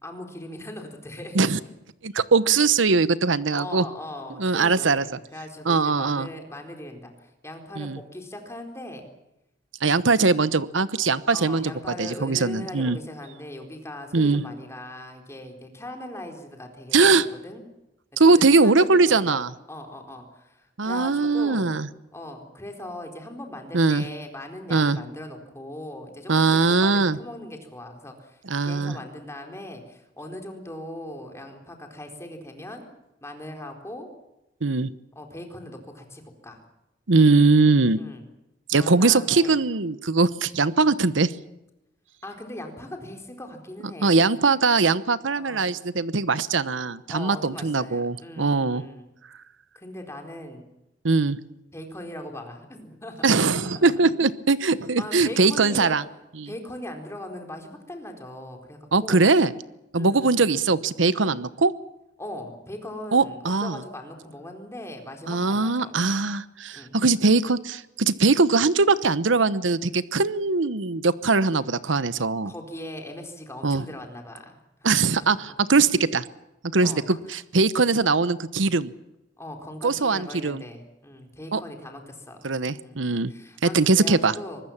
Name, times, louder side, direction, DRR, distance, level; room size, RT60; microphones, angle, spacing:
voice 1, 0.0-1.5 3.5-9.1 11.3-17.6 18.1-19.4 19.7-21.7 22.1-32.8 33.2-34.1 35.1-36.6 38.0-38.2 38.8-39.6 42.2-44.3 45.4-45.7 47.1-49.1 49.8-50.7 51.7-53.4 53.6-54.1 55.0-56.0 56.5-59.2 60.0-60.7 61.1-61.3 62.2-65.9 66.7-66.9 71.5-71.7 72.4-75.3 76.8-77.0 79.4-82.5 82.8-83.0 83.3-84.6, left 1 dB, 15° left, 3 dB, 4.2 m, -39 dB
voice 2, 2.0-3.8 4.4-5.0 5.7-6.3 7.8-8.0 9.8-11.7 12.0-13.0 14.1-14.4 16.9-17.2 18.2-19.5 20.8-21.9 23.7-24.1 24.7-25.0 26.3-27.2 28.5-29.0 34.6-34.9 37.1-38.0 38.7-41.3 44.0-48.8 51.0-51.4 53.2-56.0 56.4-56.5 58.9-59.5 59.9-61.7 63.1-63.8 65.3-72.5 73.6-73.8 74.8-76.2 76.7-78.9 79.8-80.6 81.5-81.6 82.4-83.3 83.6-84.3, right 3 dB, 75° right, 15 dB, 1.0 m, -21 dB
24.5 x 20.5 x 7.3 m, 0.90 s
head